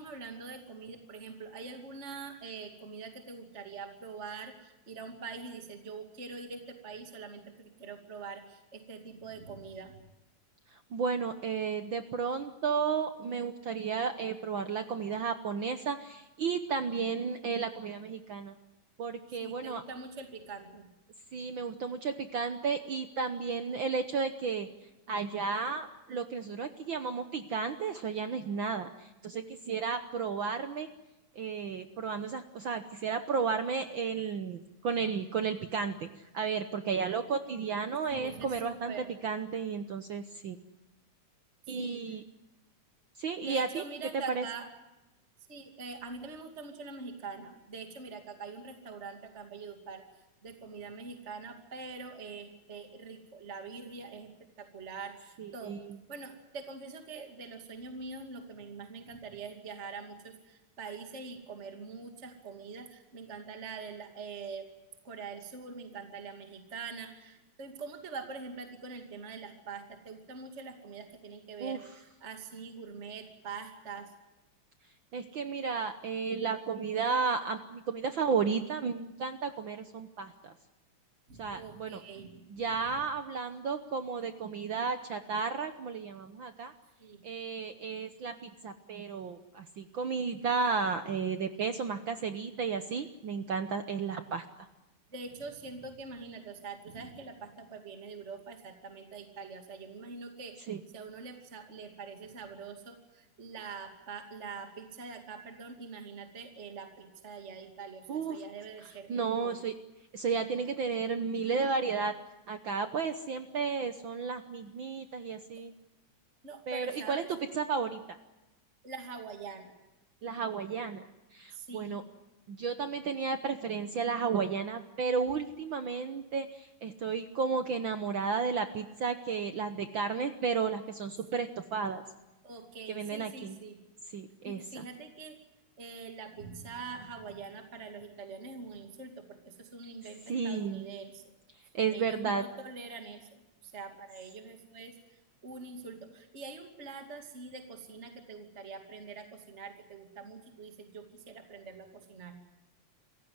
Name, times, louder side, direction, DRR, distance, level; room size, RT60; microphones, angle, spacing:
voice 1, 0.0-10.0 19.4-20.9 38.1-39.1 41.8-42.2 43.4-44.7 45.5-50.0 50.4-54.3 54.6-55.7 56.1-64.7 65.0-74.1 81.3-83.0 87.0-87.2 95.1-109.6 116.4-117.3 118.8-119.7 121.5-122.0 132.4-133.8 134.4-135.4 135.8-141.2 141.7-152.3, right 4 dB, 25° right, 4 dB, 2.5 m, -44 dB
voice 2, 10.7-18.6 19.0-19.8 21.3-24.7 25.1-30.9 31.3-40.6 41.7-42.2 43.2-43.8 44.1-44.4 55.4-56.0 71.6-71.8 75.1-80.5 81.4-82.0 82.5-86.7 87.2-94.4 100.7-100.8 108.1-108.4 109.1-109.7 110.1-112.1 112.5-115.7 116.7-117.2 117.5-118.0 120.2-121.1 121.3-122.0 122.5-132.0 132.9-133.6 134.1-134.8 140.3-140.9 141.7-142.4, right 5 dB, 65° right, 9 dB, 1.2 m, -33 dB
28.0 x 15.5 x 9.5 m, 1.0 s
omnidirectional pair, 3.4 m